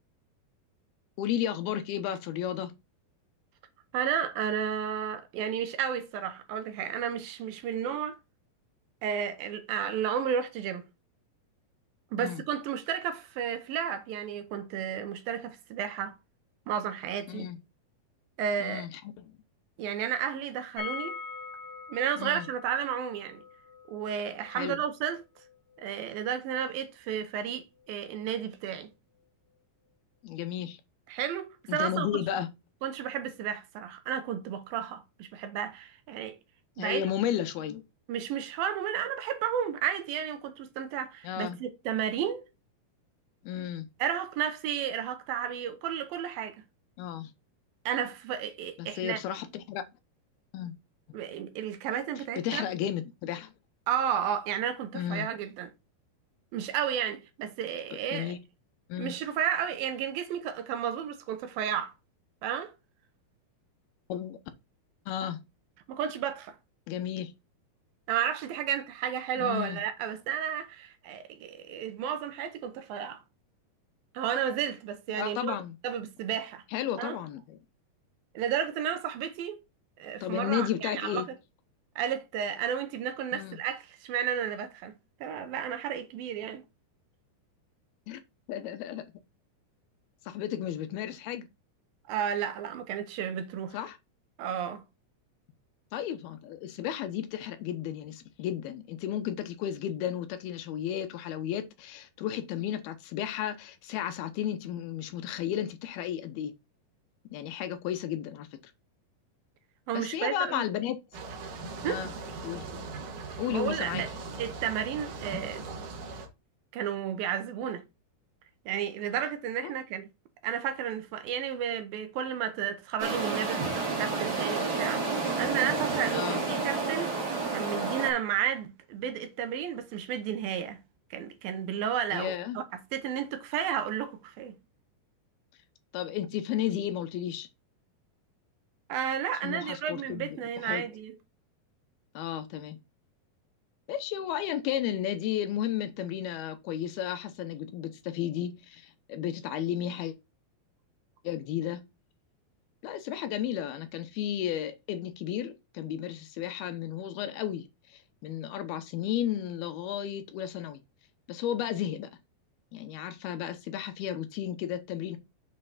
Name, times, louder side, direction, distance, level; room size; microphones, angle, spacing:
voice 1, 1.2-2.7 12.2-12.4 17.3-17.6 18.6-19.3 22.2-22.5 24.5-24.8 30.2-30.8 31.7-32.5 36.8-37.8 41.2-41.6 43.4-43.9 47.0-47.3 48.8-49.8 50.5-50.7 52.4-53.5 54.9-55.3 58.1-58.4 58.9-59.1 64.1-64.4 65.1-65.4 66.9-67.3 69.4-69.8 75.2-75.8 76.7-77.6 80.2-81.3 83.3-83.6 88.1-88.2 88.5-89.1 90.3-91.5 93.7-94.0 95.9-106.5 107.3-108.6 109.9-111.0 111.8-112.1 112.4-112.7 113.4-114.0 119.6-119.7 126.1-126.4 132.1-132.6 135.9-137.5 139.4-140.9 142.1-142.8 143.9-150.1 151.2-151.8 152.8-160.8 161.3-162.1 162.7-165.2, left 11 dB, 90° left, 2.9 m, -33 dB
voice 2, 3.9-8.2 9.0-10.8 12.1-16.2 16.7-17.5 18.4-18.9 19.8-21.2 21.9-23.4 23.9-25.2 25.8-28.9 31.1-32.1 32.8-36.4 36.8-37.0 38.1-42.4 44.0-46.6 47.9-49.2 51.1-52.6 53.9-55.7 56.5-58.3 59.0-61.9 62.4-62.7 65.9-66.6 68.1-73.2 74.1-75.6 75.8-76.6 77.0-77.2 78.3-79.6 80.0-81.2 82.0-84.9 85.2-86.6 92.1-93.8 94.4-94.8 109.9-110.7 111.8-112.1 113.5-114.1 114.4-115.7 116.7-117.8 118.7-120.1 120.4-127.1 127.5-130.8 131.1-134.6 138.9-141.2, right 9 dB, 75° right, 2.7 m, -32 dB
sound 1, 20.8-26.5 26.8-26.9 27.1-27.2, left 5 dB, 20° left, 1.8 m, -43 dB
sound 2, 111.1-116.3, right 3 dB, 60° right, 2.8 m, -39 dB
sound 3, 123.0-128.1, right 3 dB, 30° right, 2.3 m, -30 dB
7.2 x 5.5 x 4.0 m
omnidirectional pair, 4.3 m